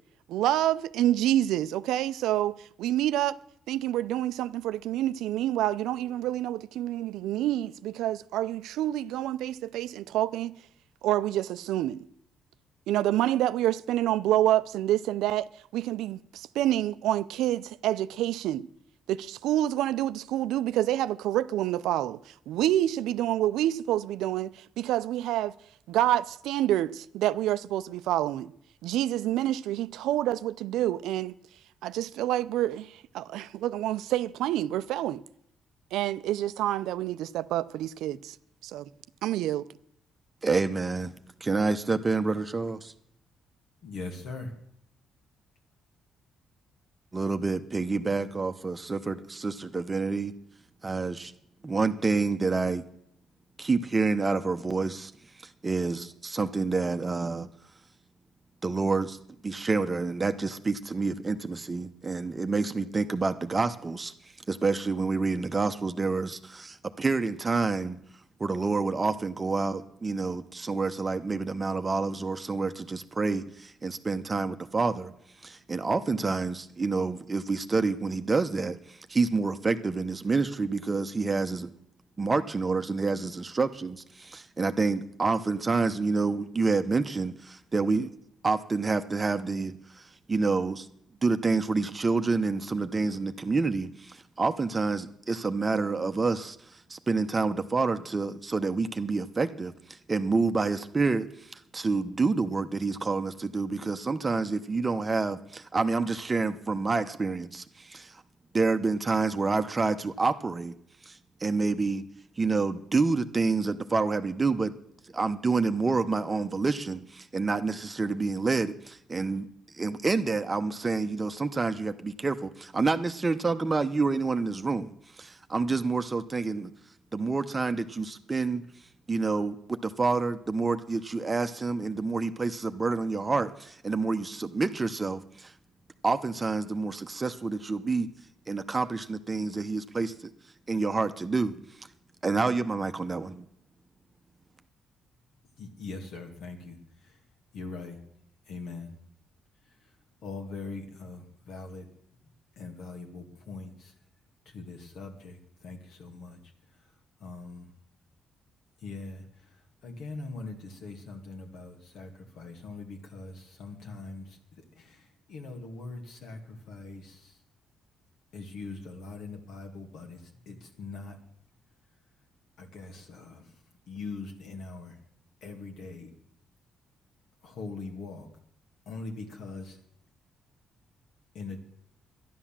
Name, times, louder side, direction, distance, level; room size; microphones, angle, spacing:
voice 1, 0.3-3.4 3.7-10.5 11.0-12.0 12.9-18.7 19.1-25.5 25.9-28.5 28.8-31.3 31.8-35.2 35.9-38.4 38.6-38.9 39.2-39.6, right 13 dB, 90° right, 0.5 m, -27 dB
voice 2, 40.4-42.9 47.1-50.3 50.8-51.3 51.6-52.8 53.6-55.1 55.4-57.5 58.6-59.2 59.4-68.0 68.4-75.1 75.4-81.8 82.2-88.1 88.4-90.9 91.2-108.2 108.5-110.8 111.0-112.1 112.4-114.7 115.1-119.5 119.7-126.7 127.1-128.6 129.1-135.5 136.0-138.1 138.5-140.3 140.7-141.6 142.2-143.5, right 4 dB, 25° right, 0.8 m, -28 dB
voice 3, 43.8-44.6 145.6-147.2 147.5-148.0 148.5-148.9 149.6-149.9 150.2-151.9 152.6-153.9 154.5-156.9 157.2-157.7 158.8-167.4 168.3-171.2 172.6-175.0 175.4-176.1 177.4-178.3 178.9-179.8 181.3-181.6, left 3 dB, 75° left, 2.1 m, -42 dB
11.5 x 11.0 x 7.4 m
cardioid pair, 90°, 0 cm